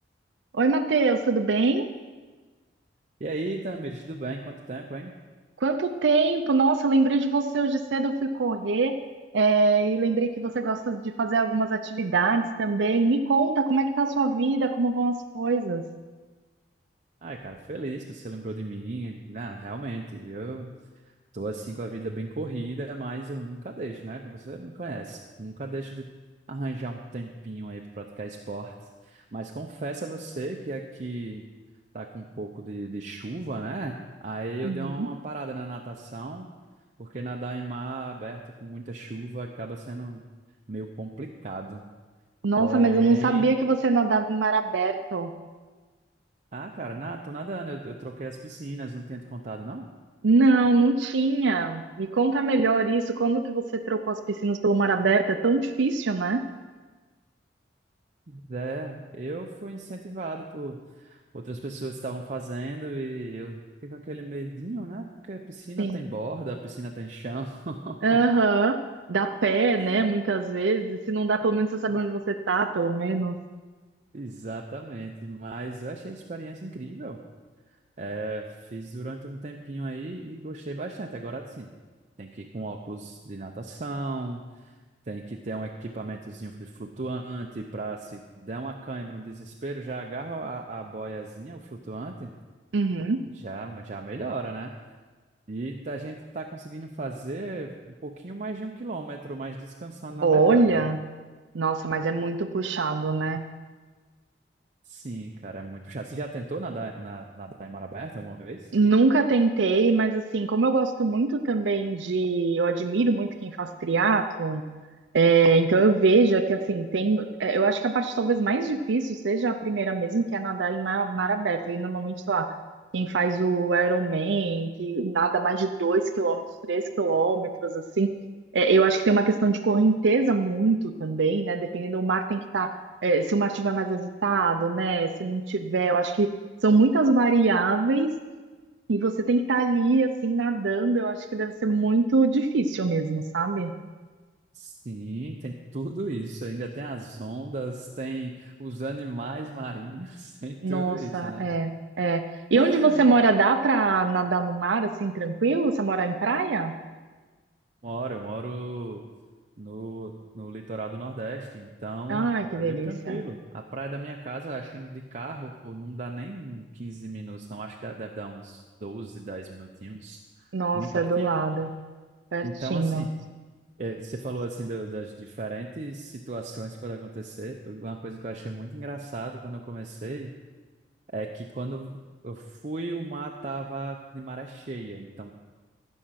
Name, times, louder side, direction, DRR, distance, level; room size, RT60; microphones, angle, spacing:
voice 1, 0.5-1.9 5.6-8.9 9.3-15.8 34.6-35.1 42.4-45.3 50.2-56.4 65.8-66.0 68.0-68.8 69.1-73.4 92.7-93.2 100.2-101.0 101.5-103.4 108.7-114.6 115.1-122.5 122.9-128.1 128.5-132.7 133.0-136.3 136.6-138.1 138.9-143.7 150.6-156.7 162.1-163.2 170.5-171.7 172.3-173.1, right 4 dB, 85° right, 6 dB, 0.5 m, -23 dB
voice 2, 3.2-5.1 17.2-20.7 21.1-26.0 26.5-31.4 31.9-36.5 37.0-40.2 40.7-41.8 42.6-43.6 46.5-49.9 58.3-68.2 69.8-70.1 74.1-77.2 78.0-81.7 82.2-84.7 85.1-92.4 93.3-94.7 95.5-100.9 104.8-108.7 144.5-151.5 152.5-153.2 157.8-159.0 159.6-171.4 172.4-173.1 173.8-180.3 181.1-182.0 182.2-185.3, right 2 dB, 40° right, 2 dB, 0.6 m, -36 dB
15.0 x 6.4 x 5.8 m, 1.4 s
head